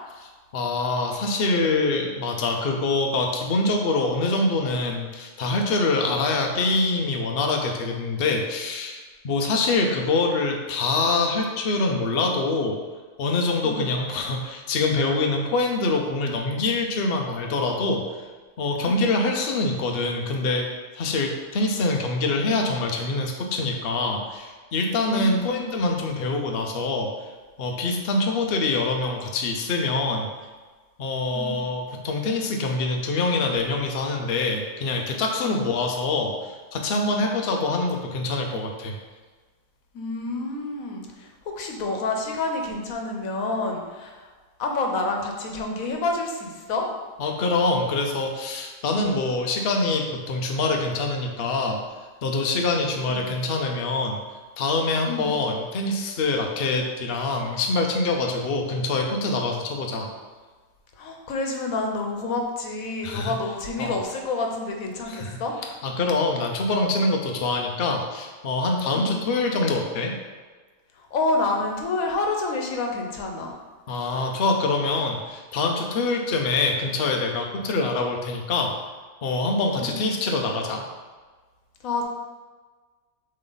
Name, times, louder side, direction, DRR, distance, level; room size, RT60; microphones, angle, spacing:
voice 1, 0.5-9.0 9.2-12.8 13.2-18.0 18.6-20.7 20.9-27.1 27.6-30.3 31.0-39.0 47.2-51.8 52.2-54.2 54.6-60.1 63.0-63.3 63.8-64.0 65.1-65.4 65.8-70.1 73.9-78.7 79.2-80.8, left 3 dB, 50° left, 2 dB, 0.9 m, -25 dB
voice 2, 25.0-25.7 31.3-31.6 35.4-35.7 39.9-44.3 44.6-46.9 53.1-53.3 55.1-55.4 61.0-65.6 68.9-69.2 71.1-73.5 79.8-80.0 81.8-82.0, left 2 dB, 85° left, 2 dB, 1.3 m, -28 dB
7.3 x 3.3 x 4.0 m, 1.4 s
omnidirectional pair, 1.4 m